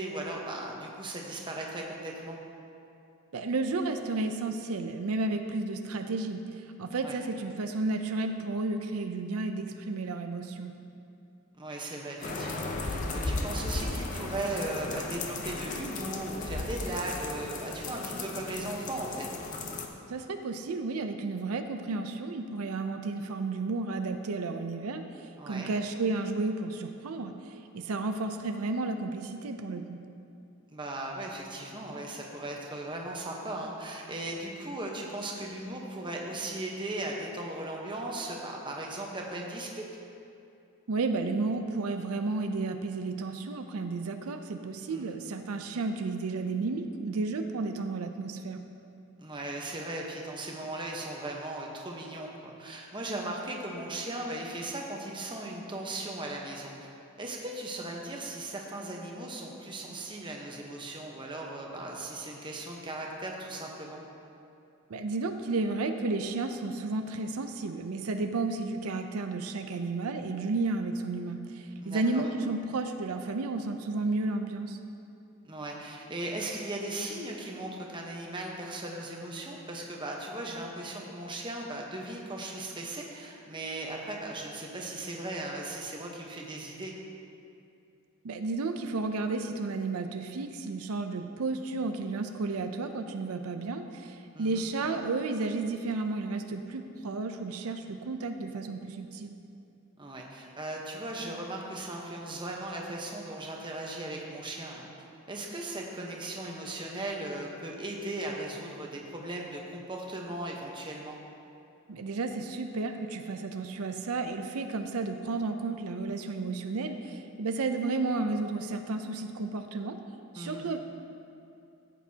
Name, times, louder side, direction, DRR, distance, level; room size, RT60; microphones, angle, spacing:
voice 1, 0.0-2.4 7.0-7.2 11.6-19.3 25.4-25.7 30.7-39.8 44.9-45.1 49.2-56.9 57.2-64.0 71.8-72.2 75.4-86.9 94.3-94.6 100.0-104.9 105.3-111.2 120.4-120.7, right 1 dB, 20° right, -1 dB, 1.0 m, -37 dB
voice 2, 3.3-10.7 20.1-30.0 40.9-48.6 64.9-74.8 88.2-99.4 111.9-120.0 120.3-120.8, right 3 dB, 85° right, 6 dB, 0.5 m, -32 dB
sound 1, 12.2-19.9, left 2 dB, 35° left, 0.7 m, -35 dB
14.0 x 8.3 x 2.8 m, 2.6 s
head